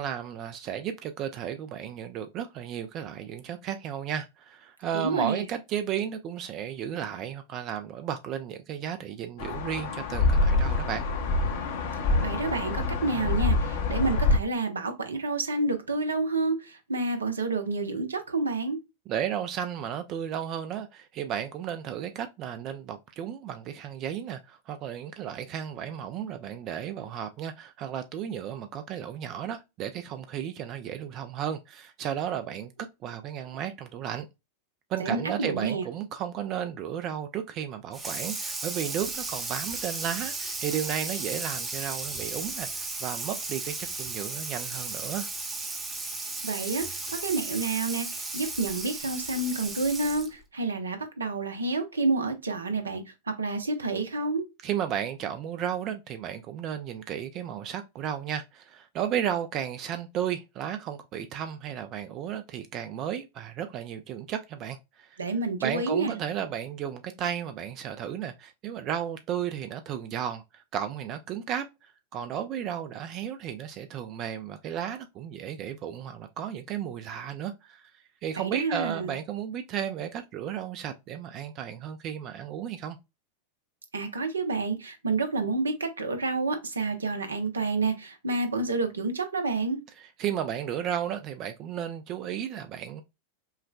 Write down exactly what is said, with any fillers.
làm là sẽ giúp cho cơ thể của bạn nhận được rất là nhiều cái loại dưỡng chất khác nhau nha. Ờ, Đúng rồi mỗi cái nè. cách chế biến nó cũng sẽ giữ lại hoặc là làm nổi bật lên những cái giá trị dinh dưỡng riêng cho từng cái loại rau đó bạn. Vậy đó bạn có cách nào nha để mình có thể là bảo quản rau xanh được tươi lâu hơn mà vẫn giữ được nhiều dưỡng chất không bạn? Để rau xanh mà nó tươi lâu hơn đó thì bạn cũng nên thử cái cách là nên bọc chúng bằng cái khăn giấy nè, hoặc là những cái loại khăn vải mỏng rồi bạn để vào hộp nha, hoặc là túi nhựa mà có cái lỗ nhỏ đó để cái không khí cho nó dễ lưu thông hơn. Sau đó là bạn cất vào cái ngăn mát trong tủ lạnh. Bên Để mình cạnh áp đó thì dụng nè. bạn cũng không có nên rửa rau trước khi mà bảo quản, bởi vì nước nó còn bám ở trên lá, thì điều này nó dễ làm cho rau nó bị úng nè và mất đi cái chất dinh dưỡng nó nhanh hơn nữa. Vậy á, có cái mẹo nào nè giúp nhận biết rau xanh còn tươi non hay là đã bắt đầu là héo khi mua ở chợ này bạn hoặc là siêu thị không? Khi mà bạn chọn mua rau đó thì bạn cũng nên nhìn kỹ cái màu sắc của rau nha. Đối với rau càng xanh tươi, lá không có bị thâm hay là vàng úa đó, thì càng mới và rất là nhiều dưỡng chất nha bạn. Để mình chú Bạn ý cũng có nè. thể là bạn dùng cái tay mà bạn sờ thử nè. Nếu mà rau tươi thì nó thường giòn, cọng thì nó cứng cáp. Còn đối với rau đã héo thì nó sẽ thường mềm và cái lá nó cũng dễ gãy vụn hoặc là có những cái mùi lạ nữa. Thì không Vậy biết là ha. bạn có muốn biết thêm về cách rửa rau sạch để mà an toàn hơn khi mà ăn uống hay không? À có chứ bạn, mình rất là muốn biết cách rửa rau á sao cho là an toàn nè mà vẫn giữ được dưỡng chất đó bạn. Khi mà bạn rửa rau đó thì bạn cũng nên chú ý là bạn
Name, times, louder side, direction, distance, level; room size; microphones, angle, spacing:
voice 1, 0.0-11.0 19.1-32.7 33.0-34.3 34.9-42.7 43.0-45.3 54.6-65.2 65.6-77.9 78.2-83.0 90.0-93.0, right 9 dB, 35° right, 0.3 m, -34 dB
voice 2, 4.9-5.4 12.2-18.8 35.0-35.9 46.4-54.4 65.2-66.1 78.3-79.1 83.9-89.8, right 3 dB, 75° right, 0.7 m, -29 dB
sound 1, 9.4-14.4, left 2 dB, 55° left, 0.7 m, -26 dB
Water tap faucet / Sink (filling or washing), 37.9-50.4, right 3 dB, 15° right, 0.7 m, -35 dB
5.5 x 2.1 x 2.2 m
figure-of-eight pair, 90°, 0 cm